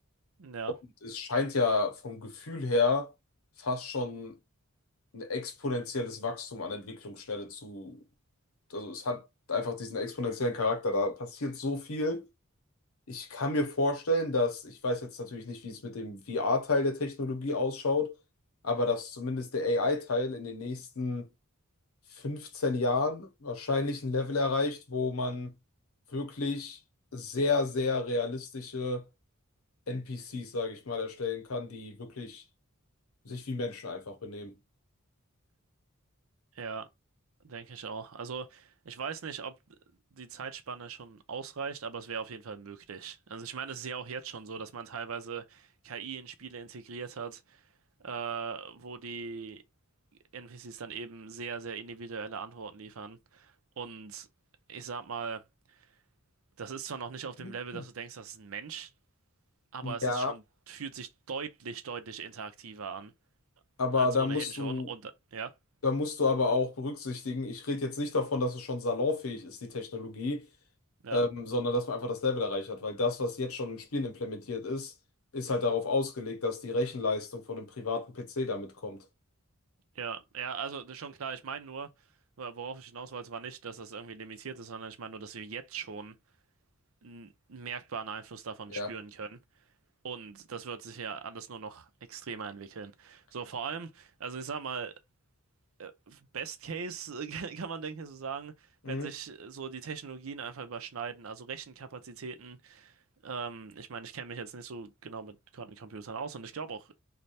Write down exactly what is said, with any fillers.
Ja. Und es scheint ja vom Gefühl her fast schon ein exponentielles Wachstum an Entwicklungsschnelle zu. Also es hat einfach diesen exponentiellen Charakter. Da passiert so viel. Ich kann mir vorstellen, dass, ich weiß jetzt natürlich nicht, wie es mit dem V R-Teil der Technologie ausschaut, aber dass zumindest der A I-Teil in den nächsten fünfzehn Jahren wahrscheinlich ein Level erreicht, wo man wirklich sehr, sehr realistische N P Cs, sage ich mal, erstellen kann, die wirklich sich wie Menschen einfach benehmen. Ja, denke ich auch. Also, ich weiß nicht, ob die Zeitspanne schon ausreicht, aber es wäre auf jeden Fall möglich. Also, ich meine, es ist ja auch jetzt schon so, dass man teilweise K I in Spiele integriert hat, äh, wo die N P Cs dann eben sehr, sehr individuelle Antworten liefern. Und ich sag mal, das ist zwar noch nicht auf dem Level, dass du denkst, das ist ein Mensch, aber es ist Ja, schon, fühlt sich deutlich, deutlich interaktiver an aber als da ohnehin musst schon. du, Und ja, da musst du aber auch berücksichtigen, ich rede jetzt nicht davon, dass es schon salonfähig ist, die Technologie, ja, ähm, sondern dass man einfach das Level erreicht hat, weil das, was jetzt schon in Spielen implementiert ist, ist halt darauf ausgelegt, dass die Rechenleistung von einem privaten P C damit kommt. ja, ja, also das ist schon klar. Ich meine nur, worauf ich hinaus wollte, war nicht, dass das irgendwie limitiert ist, sondern ich meine nur, dass wir jetzt schon einen merkbaren Einfluss davon Ja. spüren können. Und das wird sich ja alles nur noch extremer entwickeln. So, vor allem, also ich sag mal, äh, Best Case äh, kann man denke ich so sagen, wenn Mhm. sich so die Technologien einfach überschneiden, also Rechenkapazitäten. Ähm, ich meine, ich kenne mich jetzt nicht so genau mit Quantencomputern aus und ich glaube auch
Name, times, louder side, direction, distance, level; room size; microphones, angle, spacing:
voice 1, 0.4-0.7 36.5-36.9 37.4-39.5 40.1-47.7 48.0-49.6 50.3-54.3 54.7-55.4 55.7-55.9 56.6-58.9 59.7-63.1 64.0-65.5 71.0-71.2 79.9-81.9 82.4-86.2 87.0-89.4 90.0-94.9 95.8-107.0, right 5 dB, 70° right, 0.6 m, -40 dB
voice 2, 1.0-3.1 3.6-4.4 5.1-8.0 8.7-12.3 13.1-18.1 18.6-21.3 22.1-25.5 26.1-26.8 27.1-29.0 29.9-32.4 33.2-34.5 57.4-57.8 59.8-60.3 63.8-64.9 65.8-70.4 71.1-74.9 75.3-79.0 88.7-88.9 98.8-99.1, left 3 dB, 80° left, 0.9 m, -31 dB
3.3 x 2.2 x 4.1 m
head